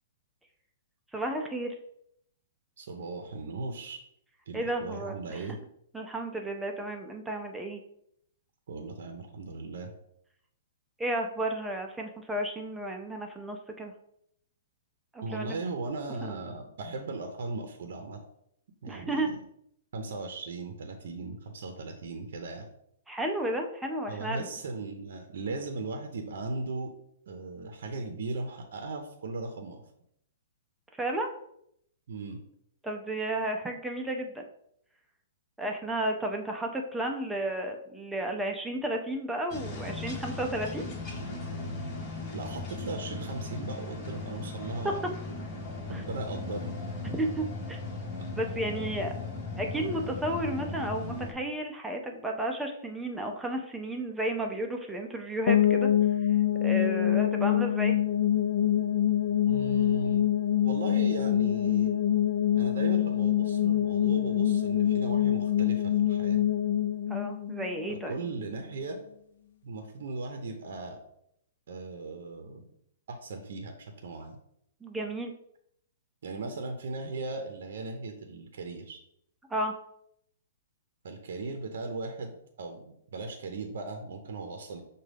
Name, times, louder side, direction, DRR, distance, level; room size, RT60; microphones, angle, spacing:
voice 1, 1.1-1.7 4.5-5.6 5.9-7.8 11.0-13.9 15.1-15.6 18.9-19.3 23.1-24.5 31.0-31.3 32.8-34.4 35.6-40.8 45.9-46.0 47.2-47.8 48.4-49.1 49.6-55.9 56.6-58.0 67.1-68.2 74.8-75.3 79.5-79.7, right 1 dB, 5° right, 2 dB, 0.4 m, -33 dB
voice 2, 2.8-4.0 4.5-5.6 8.7-9.9 15.2-18.2 18.8-19.4 19.9-22.7 24.1-26.9 27.3-29.8 32.1-32.4 42.3-45.0 45.9-46.7 48.2-48.3 59.5-60.3 60.6-61.9 62.5-66.4 67.9-69.0 69.6-71.0 71.7-72.7 73.1-74.4 76.2-79.0 81.0-84.8, right 3 dB, 70° right, 5 dB, 0.6 m, -37 dB
sound 1, 39.5-51.3, left 3 dB, 30° left, 0.8 m, -37 dB
sound 2, 55.5-68.4, left 10 dB, 65° left, 0.4 m, -25 dB
6.1 x 2.2 x 3.3 m, 0.72 s
hypercardioid pair, 155°, 0 cm